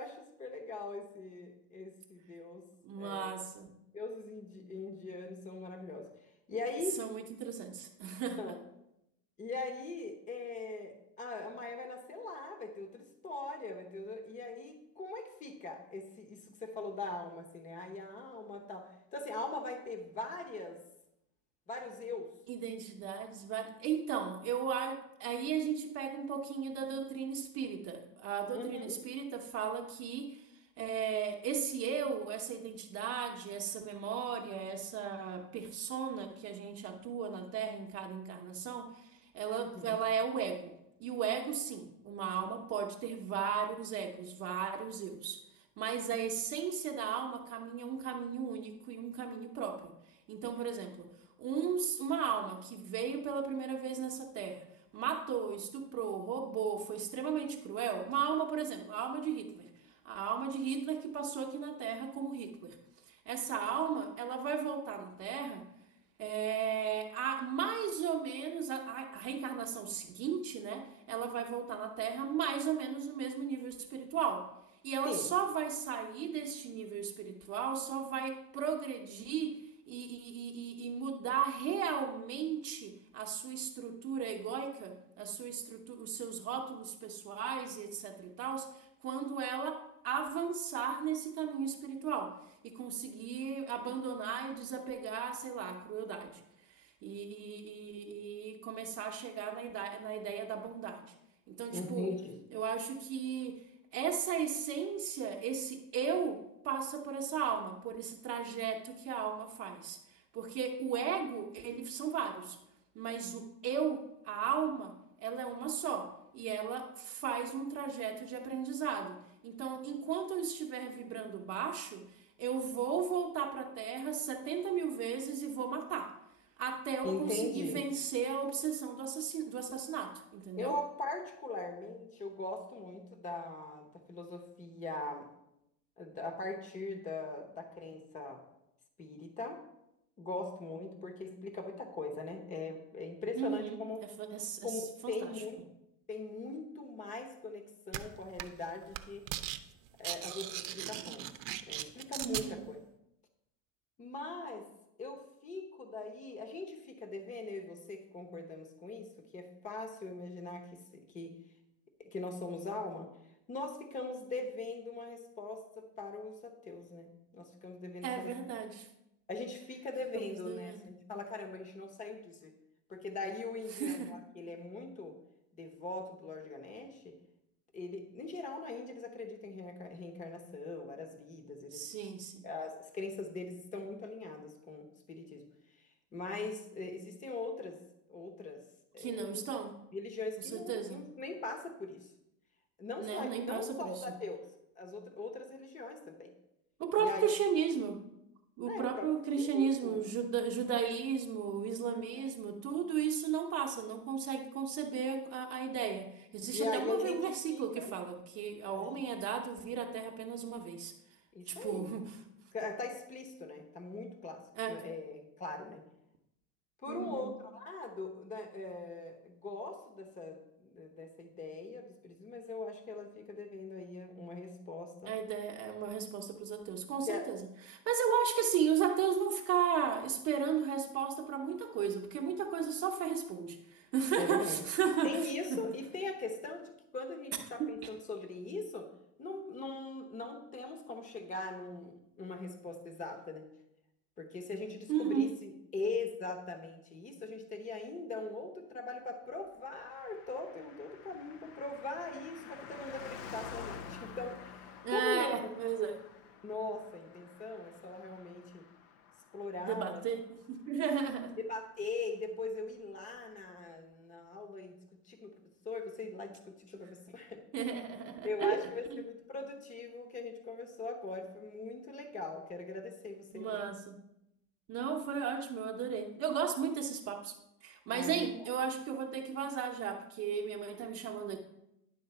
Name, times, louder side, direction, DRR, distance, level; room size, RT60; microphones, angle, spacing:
voice 1, 0.0-2.6 3.0-3.3 3.9-6.1 6.5-7.0 8.4-8.6 9.4-20.8 21.7-22.3 28.5-29.0 39.6-40.0 75.0-75.3 101.7-102.4 127.0-127.8 130.6-135.3 136.0-138.4 139.0-139.6 140.2-144.0 144.6-145.6 146.1-149.2 150.0-151.3 151.7-152.8 154.0-154.7 155.0-161.4 162.0-163.1 163.5-168.3 169.3-172.5 172.9-175.2 175.5-177.2 177.7-182.1 182.4-185.5 186.1-187.8 188.1-188.6 188.9-189.4 189.9-192.1 192.8-194.4 194.8-196.3 197.0-197.3 198.7-199.1 199.4-200.0 202.2-202.3 206.5-207.9 208.7-208.9 211.3-211.9 212.5-215.8 216.8-225.1 227.1-227.3 234.2-234.6 235.0-238.9 239.2-243.5 244.2-255.3 256.4-258.7 259.3-260.0 261.4-264.8 265.0-265.3 265.6-267.4 268.2-273.6 277.9-278.1, left 3 dB, 20° left, 6 dB, 0.9 m, -41 dB
voice 2, 2.8-3.7 7.0-8.4 22.5-30.5 30.8-40.7 41.0-45.4 45.8-49.9 50.3-51.1 51.4-54.6 54.9-59.7 60.0-62.8 63.1-65.7 66.2-74.5 74.8-79.6 79.9-92.3 92.6-96.4 96.7-101.1 101.5-102.1 102.5-103.6 103.9-112.6 112.9-115.0 115.2-119.2 119.4-126.1 126.6-130.8 143.3-143.8 144.2-145.3 152.2-152.6 168.0-168.9 170.1-170.8 173.7-174.1 181.7-182.5 189.0-189.8 190.5-191.0 193.0-194.1 196.8-198.0 198.6-210.9 211.5-212.1 214.6-214.7 216.9-217.3 225.1-235.2 235.5-235.6 237.6-237.7 244.9-245.3 254.8-256.0 259.6-260.2 260.5-261.4 267.5-268.6 268.9-269.0 273.3-274.0 274.7-277.3 277.6-281.4, right 8 dB, 40° right, 2 dB, 0.8 m, -36 dB
sound 1, 147.9-148.0 148.4-148.6 148.9-149.6 149.9-152.5, right 14 dB, 70° right, 0.7 m, -38 dB
Car passing by, 249.7-261.6 261.8-261.9, left 7 dB, 50° left, 0.6 m, -50 dB
10.5 x 3.8 x 6.8 m, 0.83 s
supercardioid pair, 155°, 39 cm